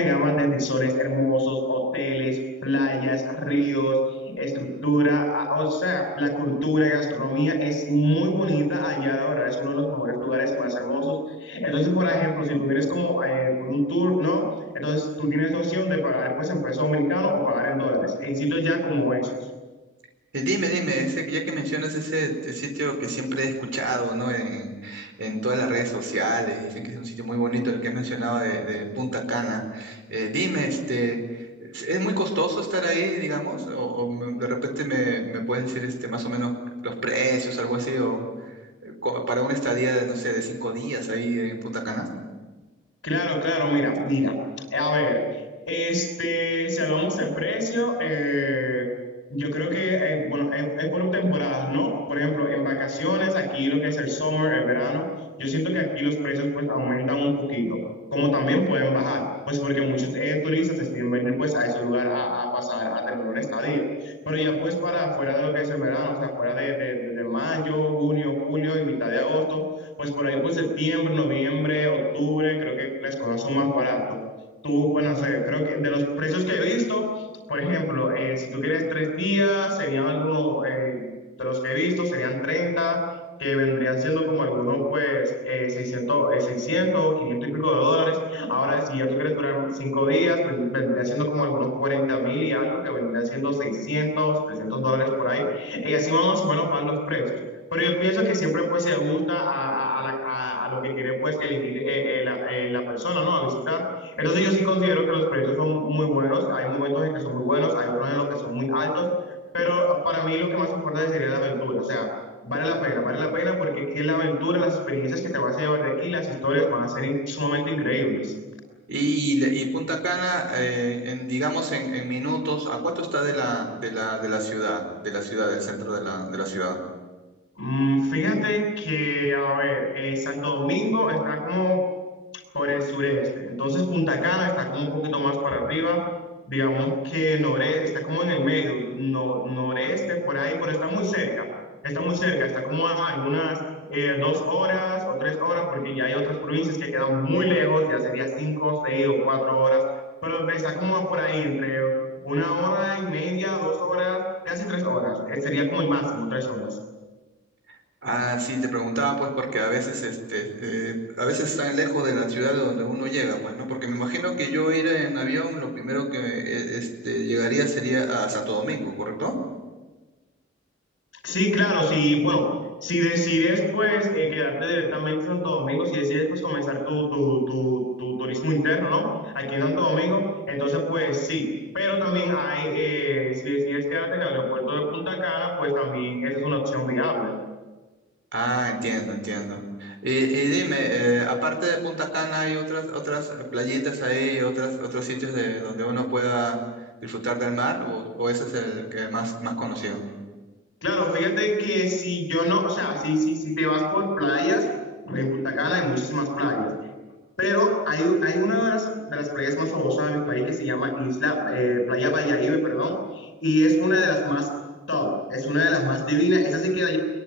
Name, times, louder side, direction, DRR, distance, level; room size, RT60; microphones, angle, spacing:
voice 1, 0.0-4.0 4.3-14.5 14.7-19.3 43.0-44.4 44.7-48.9 49.3-55.1 55.4-57.8 58.1-69.6 70.0-74.2 74.6-77.1 77.5-81.1 81.4-83.0 83.4-97.4 97.7-109.1 109.5-112.1 112.4-118.3 127.6-131.8 132.3-136.0 136.5-141.5 141.8-143.6 143.9-149.8 150.2-151.9 152.2-156.7 171.2-172.5 172.8-181.5 181.7-187.3 200.8-204.7 205.1-206.7 207.4-214.5 214.9-217.0, left 1 dB, 75° left, 1 dB, 5.7 m, -24 dB
voice 2, 20.3-36.5 36.8-38.2 38.8-42.1 118.9-126.8 158.0-169.3 188.3-196.6 197.0-200.0, right 1 dB, 75° right, 4 dB, 4.7 m, -26 dB
23.0 x 22.5 x 9.2 m, 1.2 s
head